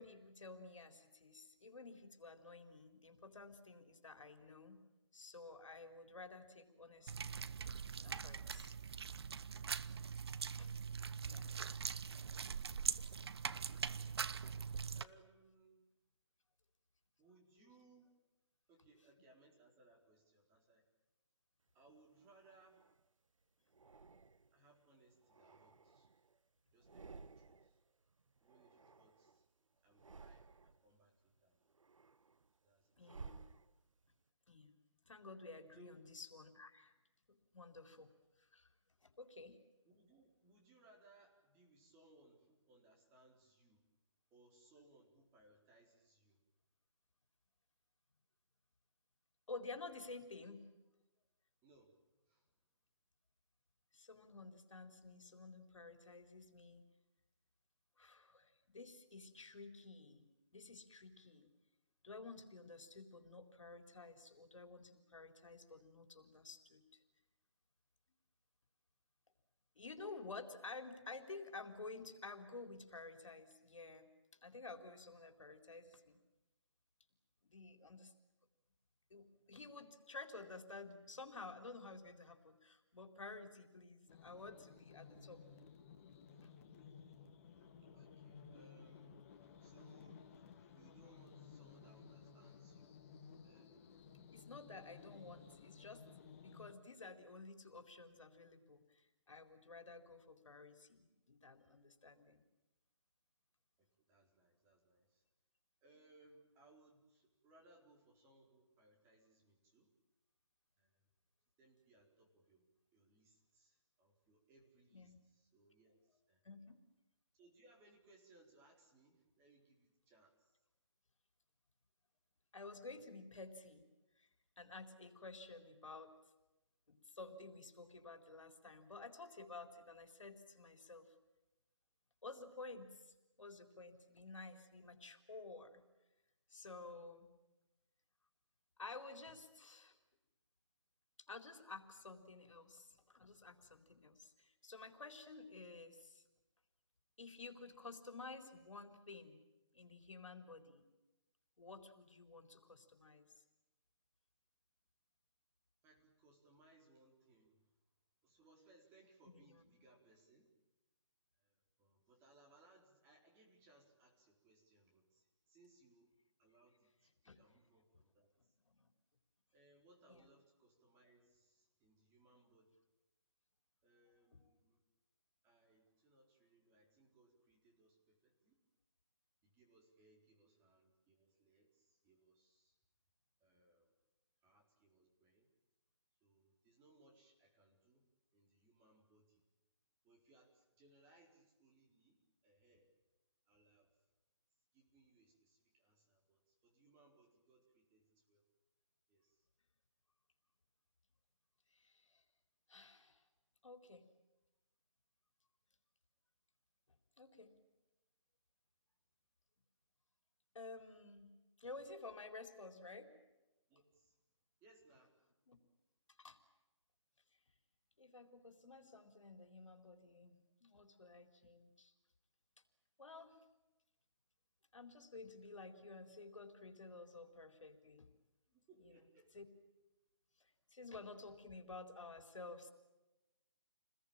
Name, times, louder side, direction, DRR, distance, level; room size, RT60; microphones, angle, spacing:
voice 1, 0.0-4.8 5.1-7.4 8.0-8.7 10.6-10.7 11.2-11.5 13.2-13.3 33.0-33.5 34.5-34.7 35.1-36.9 37.3-38.1 38.4-38.7 39.0-39.6 49.5-50.7 53.9-56.8 58.0-60.3 60.5-61.5 62.0-67.0 69.8-74.1 74.4-76.2 77.4-78.1 79.1-85.4 86.4-86.5 90.0-90.3 94.3-96.1 96.3-102.4 114.9-115.2 116.4-116.8 122.5-123.8 124.2-124.3 124.6-126.1 126.9-131.1 132.2-135.8 136.5-137.3 138.8-140.0 141.3-146.2 147.2-149.4 149.7-150.8 151.6-153.3 159.4-159.6 167.2-167.4 168.6-168.9 170.1-170.2 174.3-174.4 201.7-202.2 202.7-203.2 203.6-204.1 207.2-207.6 210.5-211.3 211.6-213.1 215.5-215.6 216.2-216.4 218.0-221.9 223.0-223.4 224.7-228.1 228.8-228.9 229.3-229.4 230.4-232.7, left 3 dB, 75° left, 6 dB, 4.1 m, -53 dB
sound 1, 7.1-15.0, right 6 dB, 55° right, 1.0 m, -42 dB
voice 2, 14.4-15.8 17.2-18.2 18.7-20.8 21.7-22.9 24.5-26.1 26.7-27.8 28.4-29.4 29.8-31.6 32.6-33.1 35.7-36.0 39.8-43.9 44.3-46.4 51.6-52.0 52.2-52.5 87.9-89.2 89.6-90.3 90.7-92.9 93.4-93.7 103.8-105.2 105.8-109.9 110.8-111.0 111.6-112.6 112.9-116.6 117.3-120.5 155.8-157.7 158.2-160.5 161.4-166.1 166.4-168.3 169.5-172.8 173.8-174.8 175.4-178.6 179.4-182.8 183.4-183.9 184.4-185.5 186.2-189.4 190.0-192.9 193.5-193.9 194.7-198.4 199.1-199.4 213.7-214.2 214.6-215.2 228.5-229.3, right 2 dB, 15° right, 0 dB, 4.4 m, -69 dB
sound 2, 21.8-23.1 23.7-24.7 25.1-26.4 26.7-27.8 28.1-29.5 29.9-30.9 31.4-34.1, right 4 dB, 85° right, 1.0 m, -57 dB
sound 3, 84.1-96.7, left 6 dB, 25° left, 1.8 m, -58 dB
29.0 x 21.0 x 8.9 m, 1.0 s
hypercardioid pair, 160°, 16 cm